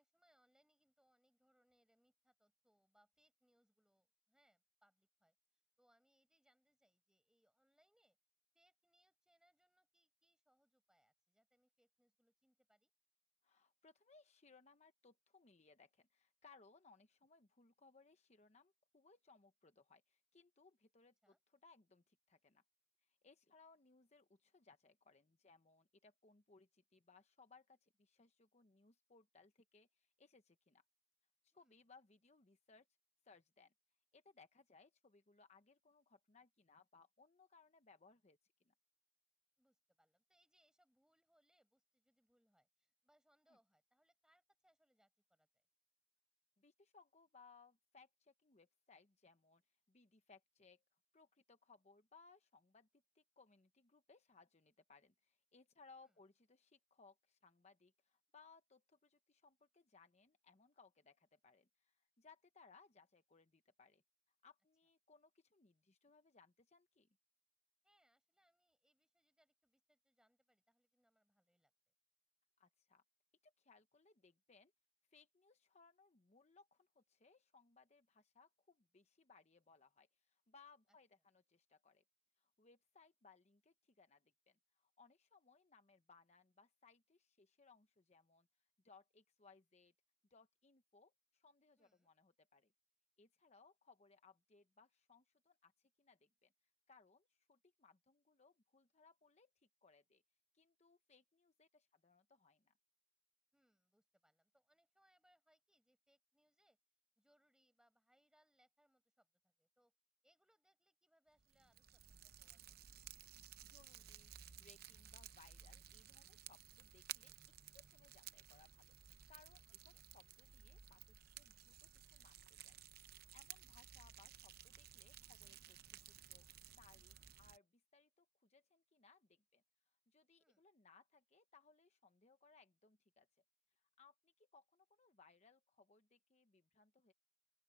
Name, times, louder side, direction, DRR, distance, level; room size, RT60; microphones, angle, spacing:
voice 1, 0.0-5.3 5.8-8.2 8.5-12.9 21.2-21.4 31.5-31.7 39.6-45.6 56.0-56.2 67.8-71.7 91.8-92.1 103.5-106.8 107.2-109.9 110.2-112.8 119.9-120.0 130.4-130.6, equal, 5° right, 5.1 m, -79 dB
voice 2, 13.4-22.6 23.0-30.8 31.4-32.9 33.2-33.7 34.1-38.7 43.5-43.6 46.6-49.6 49.9-50.8 51.1-64.0 64.4-67.1 72.6-73.0 73.4-74.7 75.1-82.0 82.4-89.9 90.3-92.7 93.2-96.5 96.9-100.2 100.5-102.7 113.3-114.3 114.6-117.3 117.7-122.8 123.3-126.5 126.8-133.4 133.8-137.1, left 4 dB, 40° left, 0.9 m, -68 dB
Fire, 111.4-127.6, right 10 dB, 60° right, 0.7 m, -57 dB
open air
head